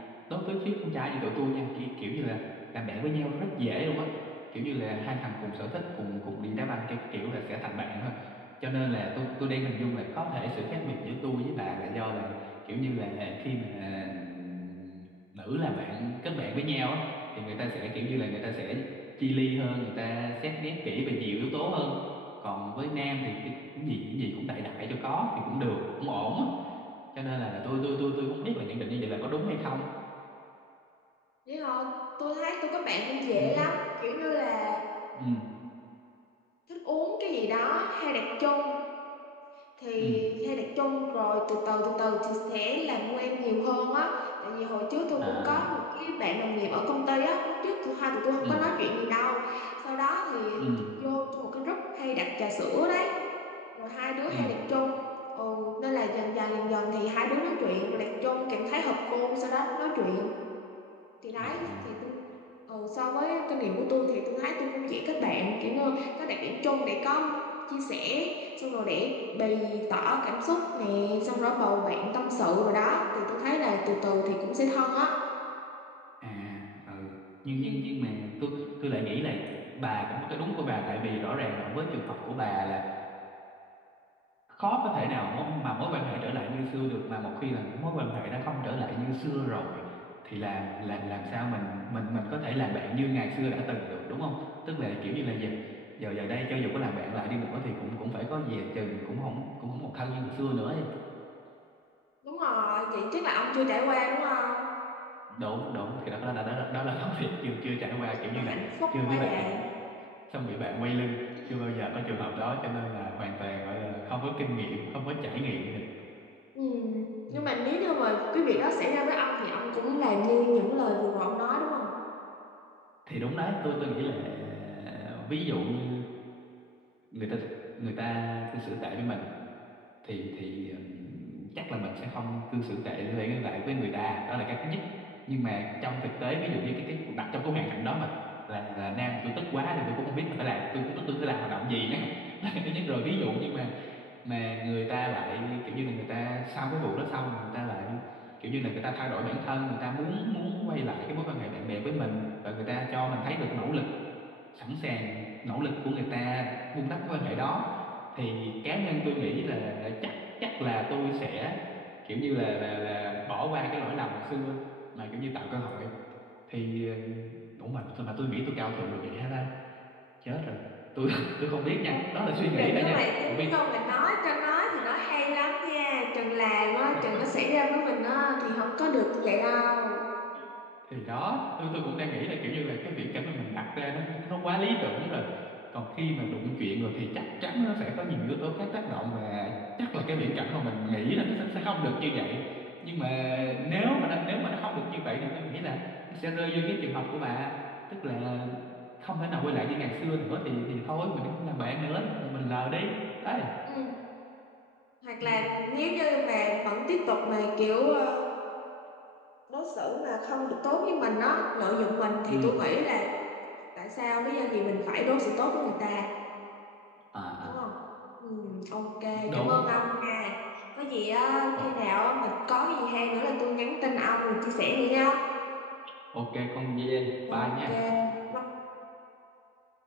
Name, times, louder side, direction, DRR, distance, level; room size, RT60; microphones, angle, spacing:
voice 1, 0.3-2.4 2.7-4.1 4.5-8.3 8.6-15.1 15.3-17.0 17.3-18.8 19.2-21.9 22.4-23.4 23.8-26.8 27.2-29.8 33.3-33.6 35.1-35.5 40.0-40.2 45.2-45.7 48.4-48.6 50.6-50.9 54.3-54.5 61.4-61.9 76.2-77.1 77.4-79.4 79.8-83.0 84.6-89.9 90.2-100.9 105.3-109.5 110.3-111.2 111.4-115.8 117.3-117.5 123.1-126.0 127.1-127.5 127.8-129.3 130.0-134.8 135.3-138.1 138.5-148.0 148.4-153.9 154.5-157.8 158.1-160.1 160.4-161.6 162.1-164.6 164.9-165.9 166.5-169.5 170.2-170.6 170.9-173.0 173.3-173.5 174.8-174.9 176.9-177.2 180.3-180.5 180.9-185.3 185.7-189.5 189.8-192.4 192.8-197.5 197.9-198.6 199.0-203.0 203.2-203.5 205.2-205.4 212.3-212.6 217.1-217.6 219.1-219.6 221.6-221.7 226.1-227.7, right 1 dB, 5° right, -5 dB, 2.2 m, -33 dB
voice 2, 31.5-31.9 32.2-34.8 36.7-38.8 39.8-50.7 51.0-53.1 53.8-55.0 55.3-60.4 61.2-62.3 62.7-67.4 67.7-75.2 77.5-78.0 102.2-104.7 108.3-109.7 111.4-112.0 116.5-121.9 171.9-172.0 172.6-180.0 193.3-193.6 203.7-204.0 205.0-208.3 209.5-213.1 213.8-216.1 217.4-217.7 218.2-220.3 220.7-225.2 227.3-228.4, left 4 dB, 50° left, 1 dB, 0.9 m, -29 dB
16.5 x 5.6 x 3.0 m, 2.7 s
cardioid pair, 90°, 20 cm